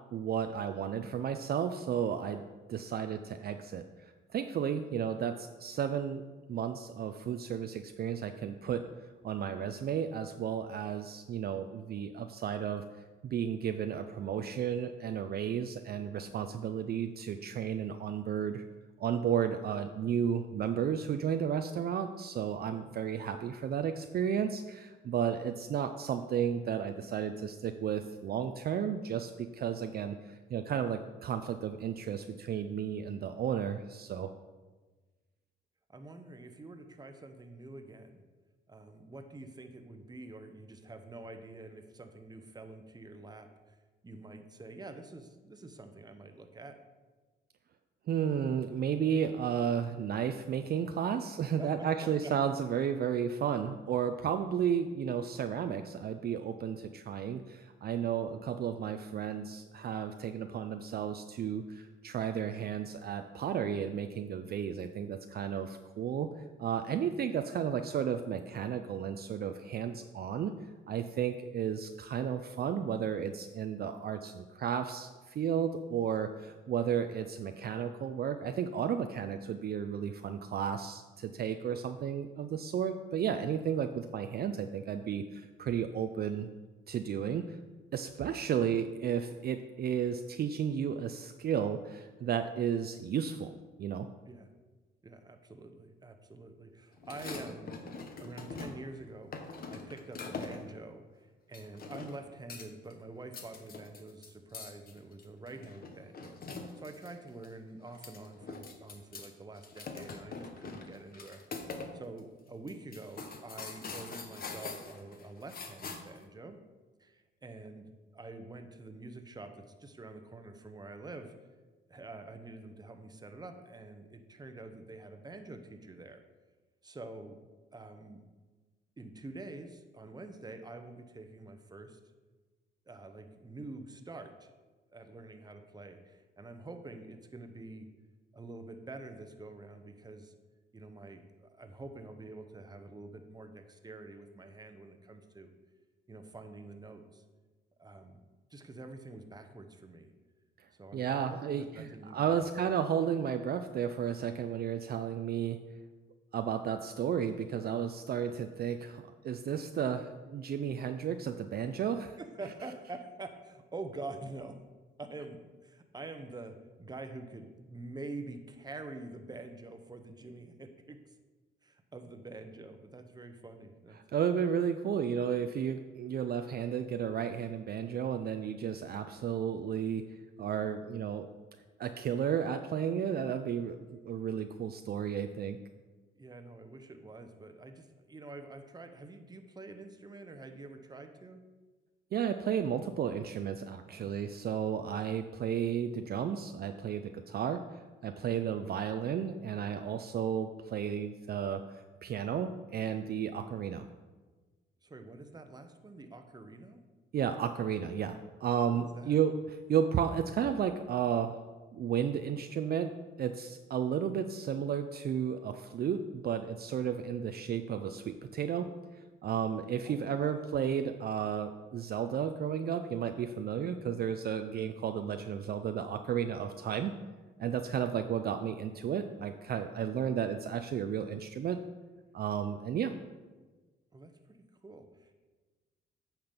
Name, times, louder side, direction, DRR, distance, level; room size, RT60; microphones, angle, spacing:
voice 1, 0.1-2.4 2.7-6.2 6.5-12.8 13.2-18.6 19.0-34.3 48.1-70.5 70.9-86.5 86.9-87.6 87.9-93.5 93.8-94.1 150.9-155.6 156.3-162.2 174.1-180.1 180.4-181.3 181.8-185.6 192.1-203.9 207.1-211.4 211.7-212.9 213.2-218.7 218.9-226.9 227.4-231.6 232.1-232.9, right 8 dB, 50° right, 8 dB, 0.5 m, -33 dB
voice 2, 35.9-38.2 38.7-43.8 44.0-46.8 51.6-52.3 94.3-94.5 95.0-97.8 98.2-116.6 117.0-121.3 121.9-126.2 126.8-127.4 127.7-128.2 129.0-132.0 132.9-134.5 134.9-137.9 138.3-140.3 140.7-145.5 146.1-147.2 147.8-148.2 148.5-150.1 150.7-152.4 162.2-164.6 165.0-171.0 171.6-174.0 186.2-191.4 193.9-194.1 204.8-206.8 208.7-209.2 219.8-220.5 233.9-235.1, right 2 dB, 20° right, 7 dB, 0.9 m, -47 dB
sound 1, 97.0-99.0 99.3-100.7 101.5-102.2 102.5-102.9 103.2-107.1 107.4-107.5 107.8-109.3 109.6-111.9 112.2-112.3 112.7-116.2, left 4 dB, 50° left, 1.1 m, -43 dB
8.7 x 5.8 x 5.2 m, 1.3 s
cardioid pair, 90°, 20 cm